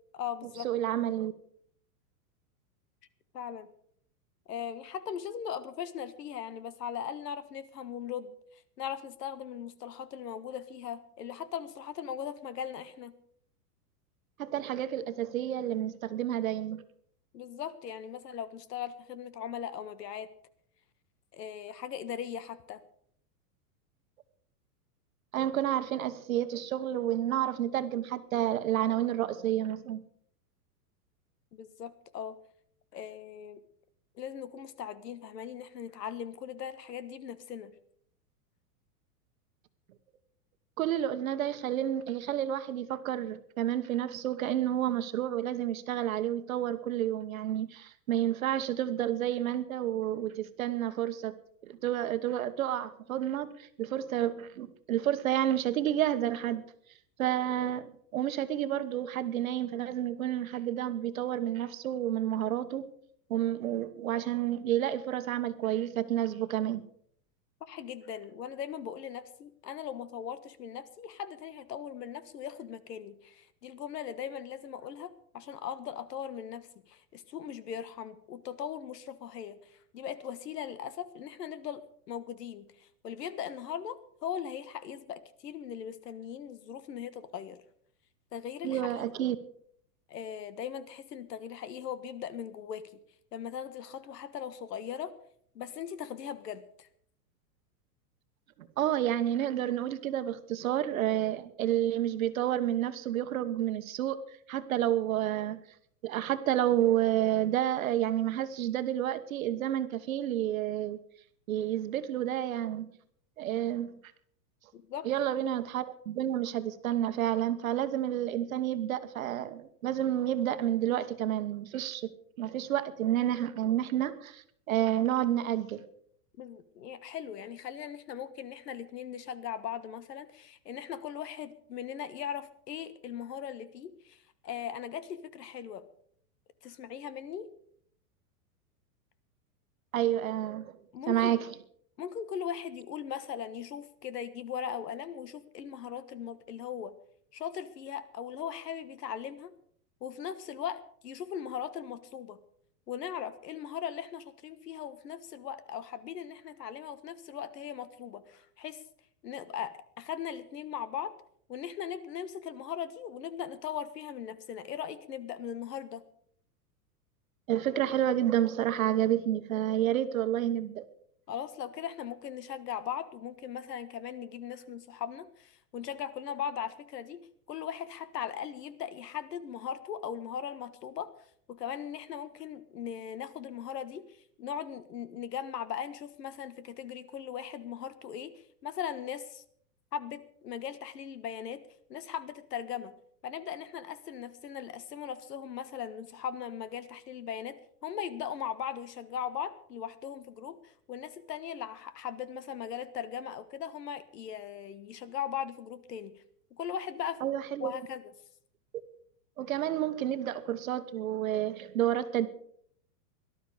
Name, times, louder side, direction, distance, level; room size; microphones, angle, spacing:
voice 1, 0.1-0.7 3.3-3.7 4.5-13.1 17.3-20.3 21.3-22.8 31.5-32.4 32.9-33.6 34.1-37.7 67.6-87.6 88.3-89.1 90.1-92.9 93.3-95.1 95.5-96.9 114.7-115.1 126.4-135.8 136.6-137.5 140.9-141.3 142.0-147.0 147.3-149.5 150.0-152.4 152.9-158.8 159.2-161.1 161.5-166.0 171.3-181.1 181.5-189.4 189.9-191.6 191.9-192.9 193.2-206.2 206.5-207.2 207.6-208.0, left 9 dB, 75° left, 1.5 m, -39 dB
voice 2, 0.6-1.3 14.4-16.8 25.3-30.0 40.8-51.3 51.6-53.5 53.8-56.6 57.2-62.9 63.3-66.9 88.6-89.4 98.6-104.2 104.5-105.6 106.0-111.0 111.5-112.9 113.4-114.0 115.0-122.1 122.4-125.8 139.9-140.8 141.1-141.5 167.5-170.9 207.2-207.7 209.4-212.3, right 12 dB, 55° right, 1.2 m, -30 dB
18.0 x 12.5 x 5.0 m
supercardioid pair, 175°, 49 cm